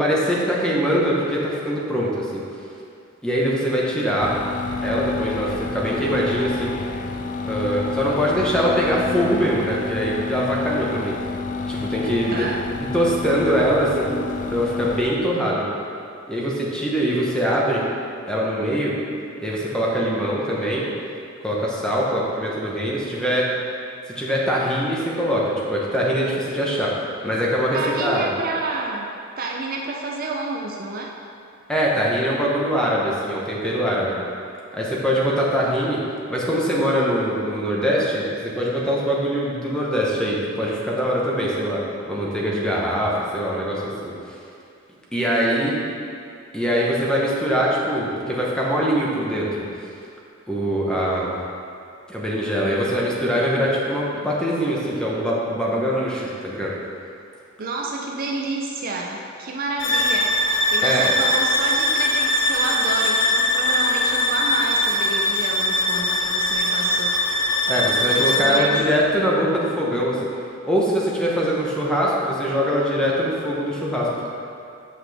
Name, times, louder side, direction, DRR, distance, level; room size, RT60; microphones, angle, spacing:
voice 1, 0.0-2.4 3.2-4.3 4.8-6.7 7.4-11.2 11.7-12.5 12.8-14.2 14.5-15.7 16.3-17.8 18.3-18.9 19.4-20.9 21.4-23.5 24.2-26.9 27.2-28.2 31.7-34.1 34.7-36.0 36.3-41.8 42.1-44.4 45.1-45.8 46.5-49.6 50.5-51.4 52.1-56.8 60.8-61.1 67.7-70.2 70.6-74.3, equal, 5° left, -5 dB, 1.0 m, -22 dB
sound 1, 4.2-15.0, left 3 dB, 40° left, 0.4 m, -29 dB
voice 2, 27.7-29.1 29.4-31.1 57.6-60.3 60.7-67.1 68.1-68.8, right 2 dB, 45° right, 0 dB, 0.5 m, -29 dB
sound 2, 59.8-68.6, left 1 dB, 60° left, 1.5 m, -21 dB
7.7 x 5.8 x 3.4 m, 2.4 s
head